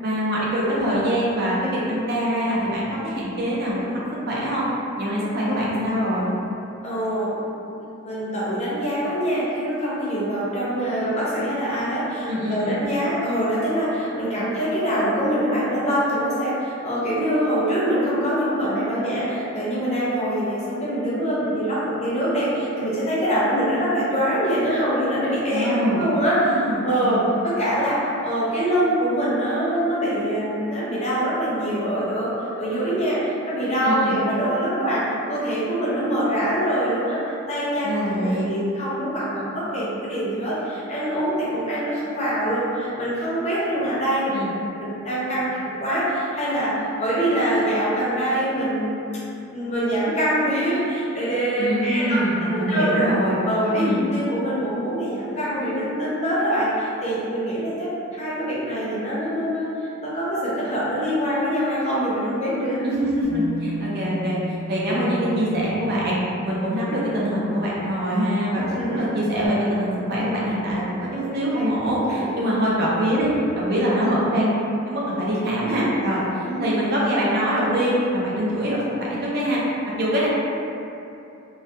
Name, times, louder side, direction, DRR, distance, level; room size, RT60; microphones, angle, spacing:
voice 1, 0.0-4.0 4.3-4.7 5.0-6.3 12.2-12.8 25.5-26.0 26.5-27.2 33.8-34.2 37.8-38.5 44.3-44.5 51.6-53.4 53.8-54.0 62.8-66.2 66.4-73.3 73.5-74.5 74.9-79.6 80.0-80.3, equal, 50° right, -6 dB, 0.5 m, -24 dB
voice 2, 6.8-7.3 7.8-27.2 27.4-35.0 35.3-44.4 44.8-49.0 49.5-52.2 52.5-53.0 53.5-62.8 68.6-69.0 71.3-72.5 74.0-74.3 76.4-76.7, equal, 30° left, -8 dB, 0.6 m, -24 dB
Bass guitar, 63.2-69.5, right 1 dB, 70° left, 0.8 m, -36 dB
2.3 x 2.1 x 2.6 m, 2.7 s
head